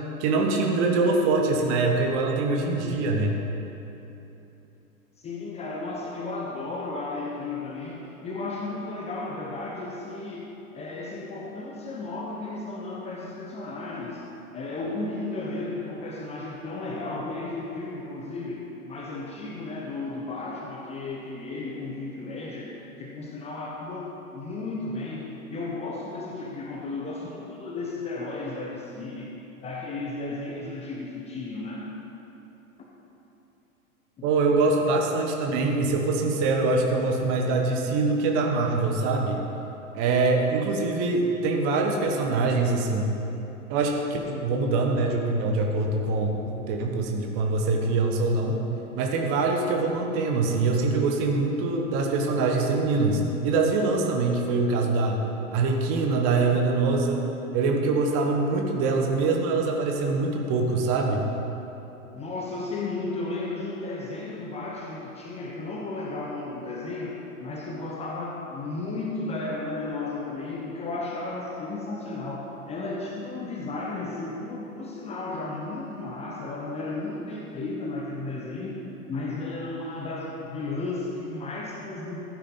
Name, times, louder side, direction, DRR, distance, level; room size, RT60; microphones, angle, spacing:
voice 1, 0.2-3.4 34.2-39.4 39.9-43.1 43.7-48.6 48.9-55.2 55.5-57.2 57.5-61.3, right 3 dB, 30° right, 2 dB, 1.4 m, -24 dB
voice 2, 5.2-14.3 14.5-22.7 23.0-29.3 29.6-31.9 34.2-34.3 62.1-78.8 79.1-82.2, left 2 dB, 15° left, -2 dB, 0.9 m, -34 dB
15.0 x 9.1 x 3.9 m, 3.0 s
figure-of-eight pair, 100°, 43 cm